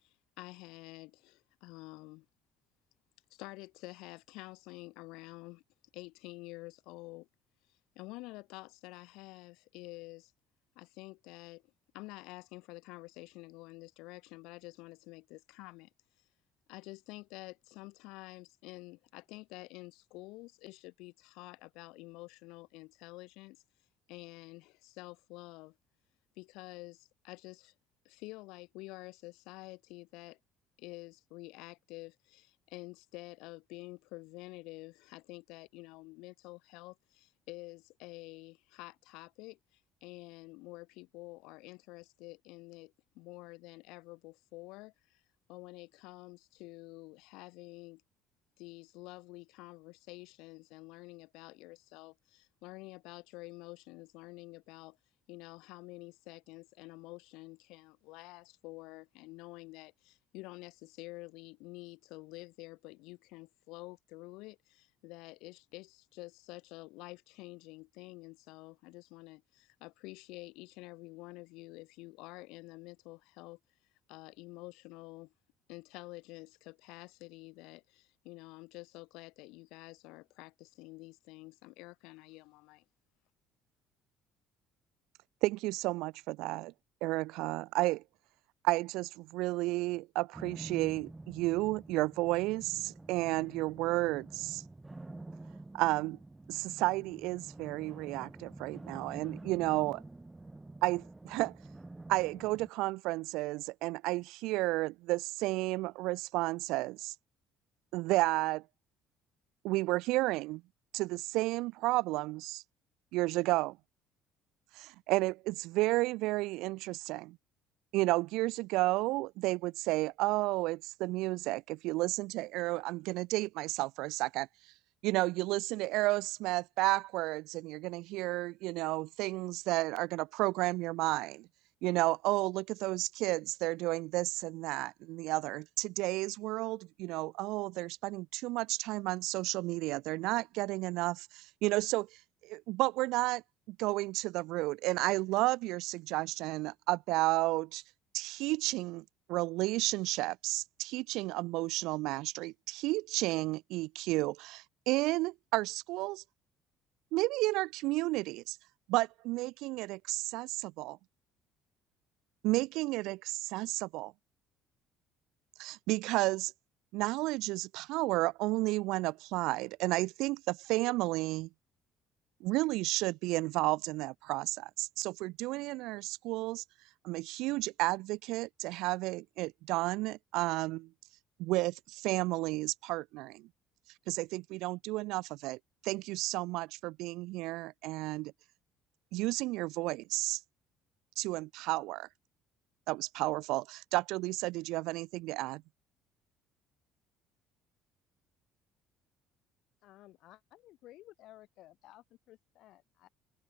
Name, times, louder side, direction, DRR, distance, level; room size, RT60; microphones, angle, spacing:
voice 1, 0.0-2.3 3.3-5.6 5.9-7.3 7.9-10.3 10.7-11.6 11.9-15.9 16.7-23.6 24.1-25.8 26.4-27.7 28.0-30.4 30.8-45.2 45.5-48.0 48.6-55.0 55.3-73.6 74.1-75.3 75.7-82.8, left 23 dB, 90° left, 4.5 m, -49 dB
voice 2, 85.4-86.7 87.0-88.0 88.6-94.6 95.7-96.2 96.5-100.0 100.8-101.6 102.1-107.1 107.9-108.6 109.6-110.6 110.9-112.6 113.1-113.8 114.7-117.4 117.9-124.5 125.0-131.5 131.8-143.4 143.7-147.8 148.1-156.2 157.1-158.6 158.9-161.0 162.4-164.1 165.6-166.5 166.9-171.5 172.4-176.6 177.0-180.9 181.4-183.5 184.1-188.3 189.1-190.4 191.2-192.1 192.9-195.6, right 20 dB, 80° right, 0.7 m, -32 dB
sound 1, 90.3-102.7, right 2 dB, 10° right, 5.9 m, -49 dB
voice 3, 199.8-203.1, left 15 dB, 65° left, 4.3 m, -56 dB
open air
cardioid pair, 150°, 0 cm